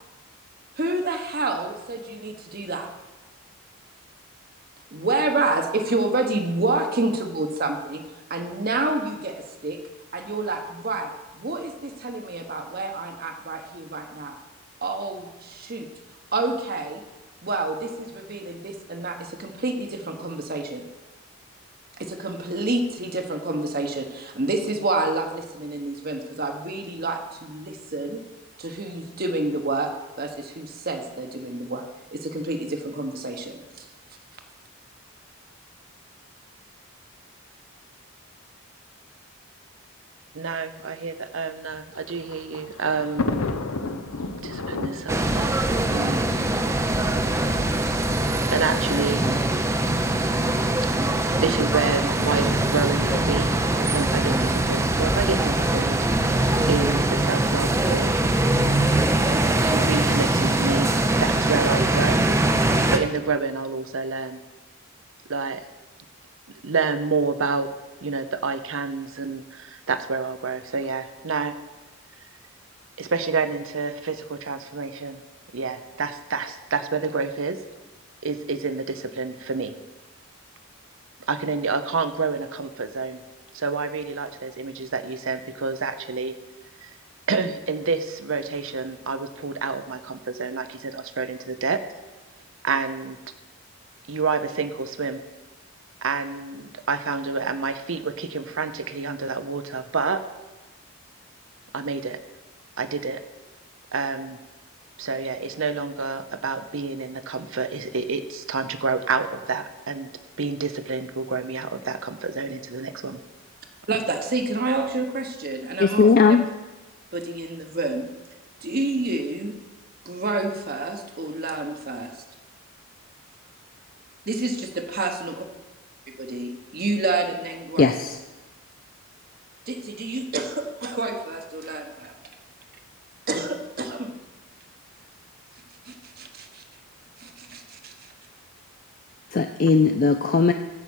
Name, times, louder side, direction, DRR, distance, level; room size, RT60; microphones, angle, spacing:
voice 1, 0.8-2.9 4.9-8.0 8.3-9.8 10.1-14.4 14.8-15.9 16.3-17.0 17.4-20.9 22.0-28.2 28.6-29.9 30.2-33.9 113.9-116.1 117.1-118.1 118.6-119.6 120.0-122.1 124.3-125.4 126.1-127.9 129.7-132.2 133.3-134.1 135.8-136.6 137.2-138.1, right 2 dB, 45° right, 6 dB, 1.1 m, -28 dB
voice 2, 40.3-43.3 44.4-46.2 48.5-49.2 50.8-53.5 53.8-58.2 59.6-60.9 61.2-62.2 62.5-64.4 65.3-65.6 66.6-67.7 68.0-71.6 73.0-75.2 75.5-77.6 78.2-79.7 81.3-83.2 83.5-86.3 86.8-86.9 87.3-91.8 92.6-93.2 94.1-95.2 96.0-100.2 101.7-102.2 102.8-103.2 103.9-104.4 105.0-110.1 110.4-113.2, right 4 dB, 65° right, 11 dB, 0.8 m, -28 dB
Thunder, 41.7-47.1 47.9-48.0 48.2-48.3 49.4-49.7, left 3 dB, 80° left, 0.8 m, -32 dB
sound 1, 45.1-63.0, right 1 dB, 15° right, 0.5 m, -22 dB
voice 3, 115.8-116.5 127.8-128.2 139.3-140.5, left 4 dB, 40° left, 8 dB, 0.4 m, -18 dB
14.5 x 5.7 x 6.3 m, 1.1 s
head